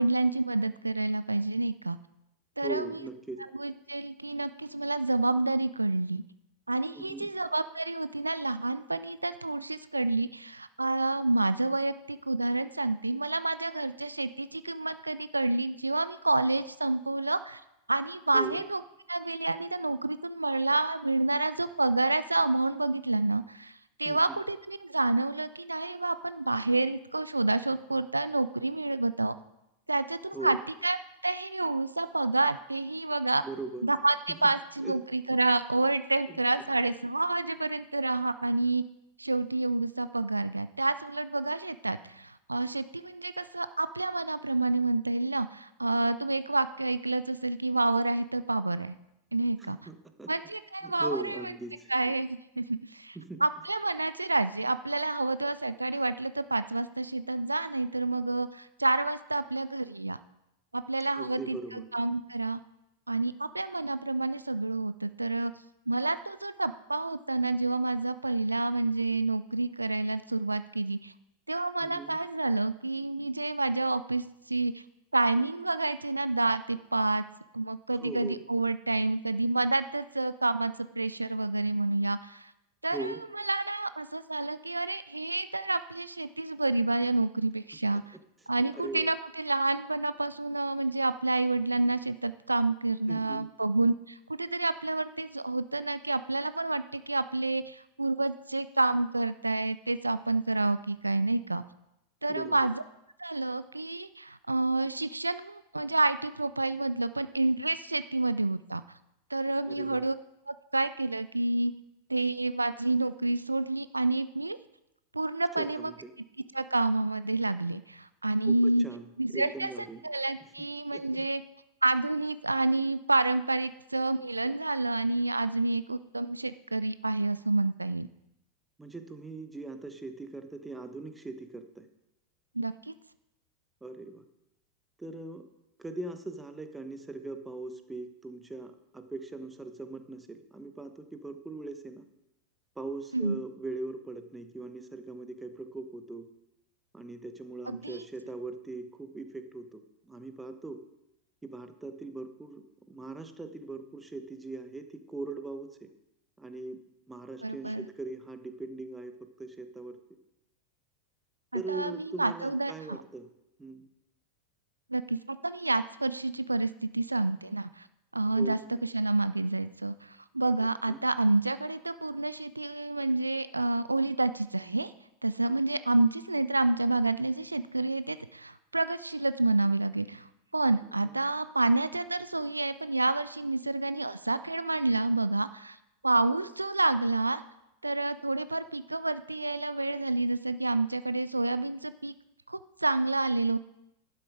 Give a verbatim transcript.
आई-वडिलांची मदत करायला पाहिजे, नाही का? हो, तर अ, मी नक्कीच. सांगू इच्छेन, की नक्कीच मला जबाबदारी कळली आणि हं, ही हं. जी जबाबदारी होती ना, लहानपणी तर थोडीशीच कळली. अ, माझं वैयक्तिक उदाहरण सांगते. मला माझ्या घरच्या शेतीची किंमत कधी कळली, जेव्हा मी कॉलेज संपवलं आणि हो. बाहेर नोकरीला गेले आणि त्या नोकरीतून मला मिळणारा जो पगाराचा अमाउंट बघितला ना, हं, तेव्हा हं. कुठेतरी जाणवलं, की नाही बा आपण बाहेर इतकं शोधाशोध करतोय, नोकरी मिळवत आहोत. त्याच्यातून हो, हाती काय मिळतंय हे एवढूसा पगार, तेही बघा बरोबर. दहा ते पाच ची नोकरी करा, ओव्हरटाईम करा, साडे सहा वाजेपर्यंत राहा आणि शेवटी एवढूसा पगार घ्या. त्याच उलट बघा शेतात. अ, शेती म्हणजे कसं आपल्या मनाप्रमाणे म्हणता येईल ना. अ, तुम्ही एक वाक्य ऐकलंच असेल, की "वावर आहे तर पावर आहे." नाही का? म्हणजे काय हो, वावर आहे म्हणजे अगदीच. काय? आपल्या मनाचे राजे. आपल्याला हवं तेव्हा सकाळी वाटलं तर पाच वाजता शेतात जा, नाहीतर मग अ, चार वाजता आपल्या घरी या. आपल्याला हवं अगदी तितकं बरोबर. काम करा आणि आपल्या मनाप्रमाणे सगळं होतं. तर अ, मला तो जो टप्पा होता ना, जेव्हा माझा पहिला म्हणजे नोकरी करायला सुरुवात केली, तेव्हा हं, मला हं. काय झालं, की मी जे माझ्या ऑफिसची टायमिंग बघायची ना दहा ते पाच मग हो, कधी-कधी हो. ओव्हरटाईम, कधी मधातच अ, कामाचं प्रेशर वगैरे म्हणूया. हो. तर मला ना असं झालं, की अरे हे तर आपली शेतीच बरी बा या नोकरीपेक्षा. आणि अरे कुठे वाह! ना कुठे लहानपणापासून अ, म्हणजे आपल्या आई-वडिलांना शेतात काम हं, करता हं. बघून कुठेतरी आपल्यावर तेच होतं ना, की आपल्याला पण वाटते, की आपले पूर्वज जे काम करतायत तेच आपण करावं की काय, नाही का? तर बरोबर. माझं असं झालं, की अ, शिक्षण म्हणजे आय-टी प्रोफाईलमधलं पण इंटरेस्ट शेतीमध्ये होता. तर अ, मी अरे वाह! हळू मग काय केलं, की ते माझी नोकरी सोडली आणि मी पूर्णपणे मग शेतामध्ये. शेतीच्या कामामध्ये लागले खूपच आणि छान. रिझल्ट एकदम असा भारी. निघाला, की म्हणजे आधुनिक आणि पारंपरिकचं मिलन झालं आणि आज मी एक उत्तम शेतकरी आहे असं म्हणता येईल. म्हणजे तुम्ही जी आता शेती करता ती आधुनिक शेती करताय. नक्कीच. अरे वाह! तर अ, कधी असं झालंय का निसर्ग, पाऊस, पीक तुमच्या अपेक्षानुसार जमत नसेल? आम्ही पाहतो की भरपूर वेळेस आहे ना, पाऊस अ, हं. वेळेवर पडत नाही किंवा निसर्गामध्ये काही प्रकोप होतो आणि त्याच्यामुळं आमच्या नक्कीच. शेतावरती खूप इफेक्ट होतो. आम्ही पाहतो की भारतातील भरपूर महाराष्ट्रातील भरपूर शेती जी आहे ती कोरडवाहूच आहे आणि महाराष्ट्रीयन बरोबर. शेतकरी हा डिपेंडिंग आहे फक्त शेतावरती. तर आता अ, मी तुम्हाला माझं काय उदाहरण वाटतं? हं. नक्कीच. आता मी याच वर्षीची परिस्थिती सांगते ना. अ, हो. जास्त कशाला मागे जायचं. बघा अच्छा. आता आमच्याकडे तर पूर्ण शेती म्हणजे अ, ओलिताचीच आहे. तसं म्हणजे आमचीच नाही तर आमच्या भागातले जे शेतकरी आहेत ते प्रगतशीलच म्हणावे लागेल. पण हं, हं. आता पाण्याच्या तर सोयी आहे, पण यावर्षी निसर्गाने असा खेळ मांडला बघा, पाऊस जो लागला तर अ, थोडेफार पिकं वरती यायला वेळ झाली. जसं की आमच्याकडे सोयाबीनचं पीक खूप चांगलं आलेलं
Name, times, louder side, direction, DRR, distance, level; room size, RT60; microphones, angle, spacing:
voice 1, 0.0-2.0 2.6-3.0 3.5-6.2 6.7-17.6 17.9-18.8 19.1-29.3 29.9-30.6 30.8-31.0 31.2-33.4 33.8-38.8 39.2-49.0 49.3-49.8 50.3-51.5 51.9-60.2 60.7-62.6 63.1-65.5 65.9-71.1 71.5-74.8 75.1-77.2 77.5-82.5 82.8-88.2 88.5-101.6 102.2-102.8 103.2-108.8 109.3-110.1 110.5-111.7 112.1-114.6 115.1-115.9 116.5-118.9 119.2-119.7 120.0-121.4 121.8-128.1 132.6-132.9 143.1-143.4 147.7-148.1 157.4-157.9 161.5-163.0 164.9-167.9 168.1-174.9 175.2-185.8 186.0-187.4 187.8-192.1 192.5-193.6, right 2 dB, 85° right, 14 dB, 0.3 m, -29 dB
voice 2, 2.6-3.4 6.9-7.3 18.3-18.6 24.0-24.4 30.3-30.6 33.4-33.8 34.3-34.5 34.8-34.9 36.3-36.4 49.6-50.3 50.8-51.9 53.1-53.4 61.1-61.9 71.8-72.2 77.9-78.4 82.9-83.2 88.7-89.1 93.1-93.5 102.3-102.7 109.7-110.0 115.6-116.1 118.4-119.1 119.3-120.0 120.9-121.3 128.8-131.9 133.8-134.2 135.0-135.4 135.8-142.0 142.8-146.3 146.9-150.8 151.4-155.9 156.4-156.8 157.1-160.0 161.5-163.3 163.6-163.9 168.3-168.6 170.6-171.0 180.8-181.2, right 3 dB, 10° right, 8 dB, 1.1 m, -40 dB
11.5 x 9.7 x 4.9 m, 0.87 s
figure-of-eight pair, 90°, 0 cm